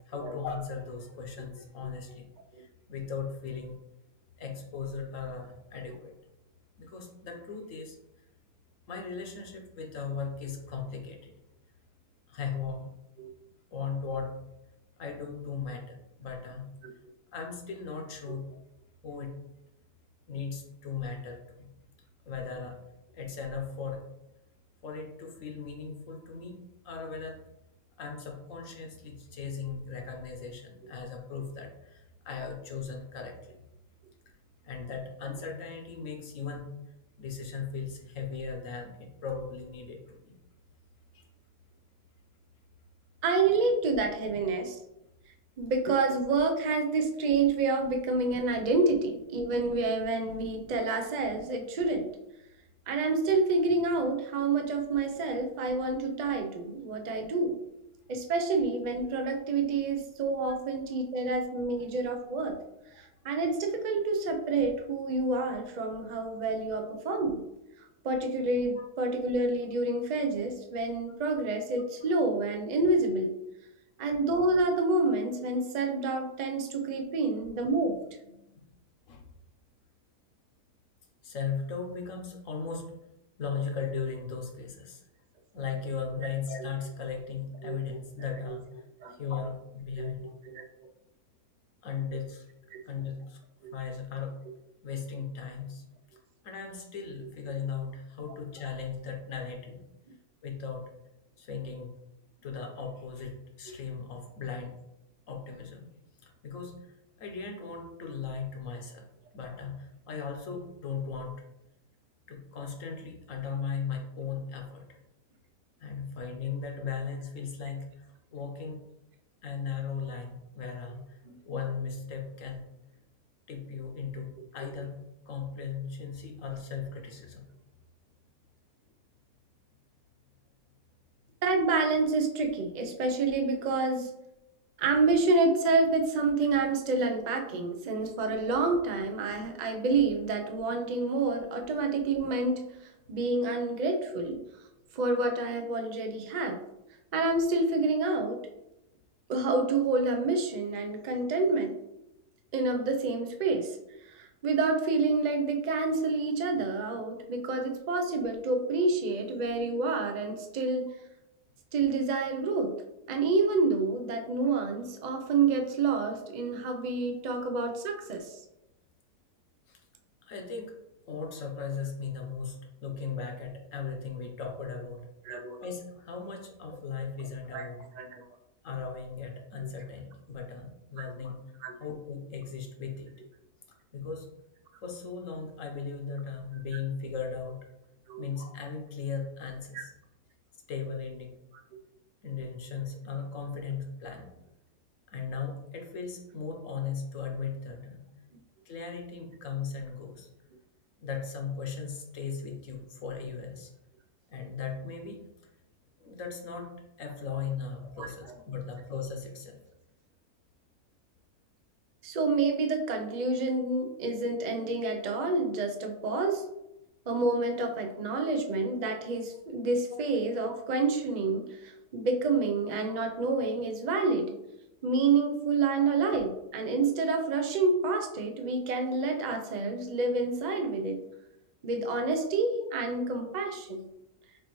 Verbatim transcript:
how to answer those questions honestly without feeling exposed or uh, adequate. Because the truth is, my relationship with the work is complicated. I wa- want what I do to matter, but uh, I'm still not sure who it needs to matter to. Whether uh, it's enough for for it to feel meaningful to me, or whether I'm subconsciously chasing recognition as a proof that I have chosen correctly. And that uncertainty makes even decision feels heavier than it probably needed to be. I relate to that heaviness because work has this strange way of becoming an identity, even where- when we tell ourselves it shouldn't. And I'm still figuring out how much of myself I want to tie to what I do, especially when productivity is so often treated as measure of worth. And it's difficult to separate who you are from how well you are performing, particularly particularly during phases when progress is slow and invisible. And those are the moments when self-doubt tends to creep in the most. Self doubt becomes almost logical during those phases, like your brain starts collecting evidence that uh, you are behind, undis- undisguised, or wasting times. And I'm still figuring out how to challenge that narrative without swinging to the opposite stream of blind optimism. Because I didn't want to lie to myself, but uh, I also don't want to constantly undermine my own effort. And finding that balance feels like walking a narrow line where uh, one misstep can tip you into either complacency or self criticism. That balance is tricky, especially because ambition itself is something I'm still unpacking, since for a long time I, I believed that wanting more automatically meant being ungrateful for what I have already have. And I'm still figuring out how to hold ambition and contentment in of the same space without feeling like they cancel each other out, because it's possible to appreciate where you are and still still desire growth. And even though that nuance often gets lost in how we talk about success. I think what surprises me the most looking back at everything we talked about is how much of life isn't about arriving at uncertainty but uh, learning how to exist with it. Because for so long I believed that uh, being figured out means having clear answers, stable indi- intentions, or a confident plan. And now it feels more honest to admit that uh, clarity comes and goes, that some questions stays with you for years, and that maybe that's not a flaw in a process, but the process itself. So maybe the conclusion isn't ending at all, just a pause, a moment of acknowledgement that his this phase of questioning, becoming and not knowing is valid, meaningful and alive. And instead of rushing past it, we can let ourselves live inside with it, with honesty and compassion.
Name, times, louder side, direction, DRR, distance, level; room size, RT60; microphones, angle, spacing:
voice 1, 0.1-2.3 2.6-3.7 4.4-6.1 6.8-8.0 8.9-11.3 12.3-12.9 13.7-14.3 15.0-16.7 17.3-18.4 19.0-19.3 20.3-21.7 22.3-22.8 23.1-24.0 24.8-26.6 26.8-27.4 28.0-33.3 34.6-36.6 37.2-40.3 41.1-41.2 68.8-68.9 78.2-78.6 79.1-79.2 81.2-82.8 83.4-85.0 85.5-90.3 91.8-92.4 92.9-93.4 93.7-94.3 94.8-95.8 96.4-99.8 100.4-100.8 101.4-101.9 102.4-104.7 105.3-105.9 106.4-106.7 107.2-109.1 109.3-111.3 112.3-114.8 115.8-118.8 119.4-122.6 123.5-125.0 125.3-127.4 167.1-167.3 169.7-169.8 170.2-170.7 171.1-172.6 172.8-175.1 175.6-177.8 178.6-181.3 181.8-183.1 183.9-184.3 184.8-187.7 188.2-189.9 190.7-191.3 192.2-194.3 195.1-198.0 198.7-200.3 201.0-203.7 204.3-205.2 206.0-206.7 207.0-209.6, left 6 dB, 60° left, 3 dB, 1.1 m, -37 dB
voice 2, 43.2-44.8 45.6-52.1 52.9-57.6 58.1-62.6 63.0-67.4 68.0-73.4 74.0-77.9 87.6-87.7 89.0-89.1 90.0-90.1 90.4-90.6 92.7-92.8 93.6-93.7 121.3-121.4 131.4-134.1 134.8-144.4 144.9-146.6 147.1-148.4 149.3-151.7 152.5-153.8 154.0-160.9 161.7-162.7 163.1-168.4 175.3-175.6 177.5-177.7 177.9-178.1 181.0-181.1 181.6-181.7 188.1-188.2 189.7-189.8 208.0-208.4 212.0-216.5 217.1-224.3 224.8-231.0 231.6-233.9, right 3 dB, 90° right, 4 dB, 0.3 m, -28 dB
6.5 x 2.7 x 3.0 m, 0.89 s
omnidirectional pair, 1.7 m